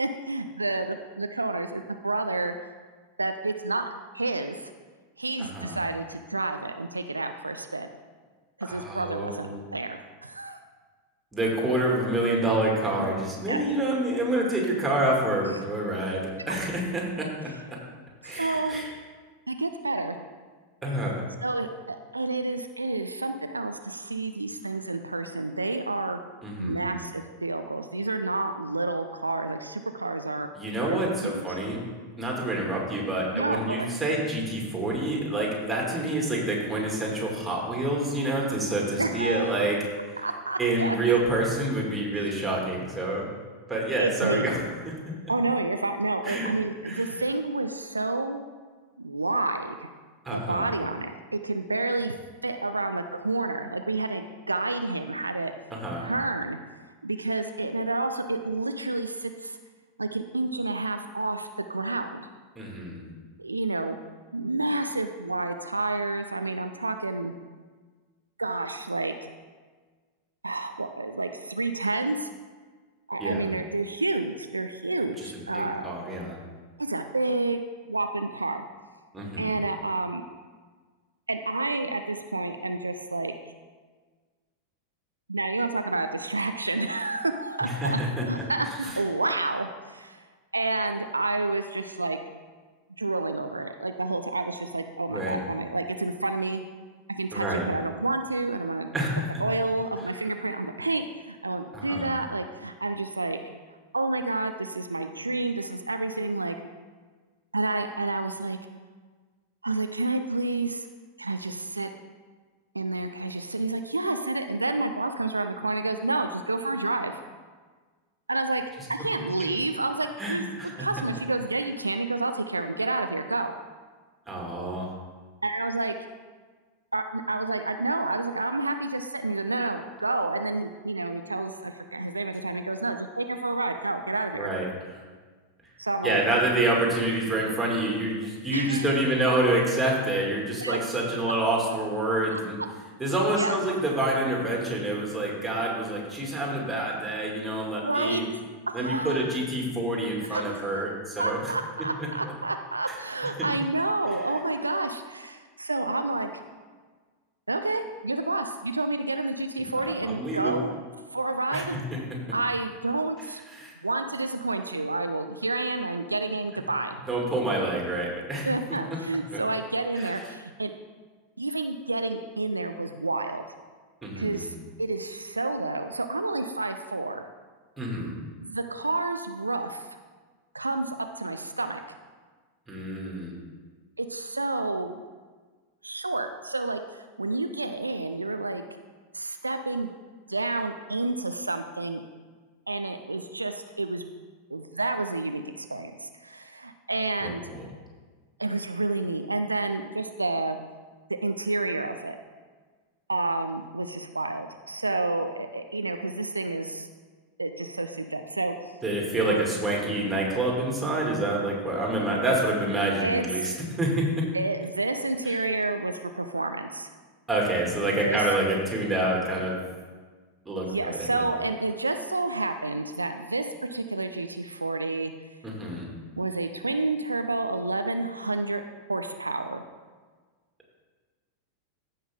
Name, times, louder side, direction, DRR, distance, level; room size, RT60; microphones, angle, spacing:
voice 1, 0.0-2.5 3.2-3.9 4.1-4.7 5.2-7.9 8.6-10.6 13.0-13.1 13.5-13.6 15.5-15.6 16.5-16.6 18.2-18.8 19.5-20.2 21.4-26.2 26.6-30.5 30.9-31.6 33.3-33.9 39.0-39.6 40.2-41.0 42.2-42.3 44.0-44.5 45.3-48.4 49.0-49.9 50.3-52.2 52.4-55.5 56.0-56.6 57.0-59.6 60.0-62.2 63.4-64.0 64.3-67.3 68.4-69.1 70.4-72.3 73.1-75.9 76.8-78.6 79.4-80.2 81.3-83.3 85.3-88.0 88.3-90.2 90.5-92.2 93.0-96.6 97.1-98.9 99.4-103.4 103.9-106.6 107.5-108.6 109.6-110.9 111.2-111.9 112.7-117.2 118.3-118.6 118.9-120.4 120.8-123.6 125.4-125.9 126.9-134.5 135.8-136.2 138.5-139.3 140.6-140.8 142.3-142.4 143.4-143.6 147.8-148.2 148.8-149.2 150.2-150.8 151.2-156.4 157.5-160.7 161.1-161.8 162.3-163.4 163.8-167.0 168.5-170.7 171.4-173.4 174.2-177.3 178.4-180.0 180.5-181.8 184.0-185.0 185.8-188.6 189.1-189.9 190.3-192.0 192.7-194.1 194.5-197.4 198.4-200.6 201.2-202.2 203.1-206.9 207.4-208.7 209.3-209.5 213.0-213.6 214.3-216.9 218.0-218.2 220.6-225.1 226.2-228.6 228.9-229.6, right 2 dB, 80° right, 8 dB, 0.4 m, -29 dB
voice 2, 5.4-5.8 8.6-9.5 11.3-17.3 17.7-17.8 18.2-18.8 20.8-21.2 26.4-26.9 30.6-31.8 32.2-39.8 40.6-43.3 43.7-44.9 46.2-46.5 46.8-47.1 50.3-50.7 55.7-56.1 62.6-63.0 73.2-73.5 75.2-76.4 79.1-79.5 87.6-88.2 95.1-95.4 97.3-97.6 98.9-99.1 101.7-102.1 120.2-120.9 124.3-124.9 134.3-134.7 136.0-142.6 143.0-148.3 148.7-151.5 152.0-152.1 152.9-153.0 153.4-153.5 159.6-160.6 161.5-161.6 161.9-162.0 163.5-163.7 167.1-168.5 169.3-169.4 170.0-170.1 174.0-174.4 177.8-178.1 182.7-183.3 197.2-197.7 208.8-214.2 217.3-219.6 220.5-221.3 225.4-225.8, right 1 dB, 10° right, -2 dB, 2.4 m, -27 dB
15.0 x 5.5 x 3.6 m, 1.4 s
figure-of-eight pair, 90°, 0 cm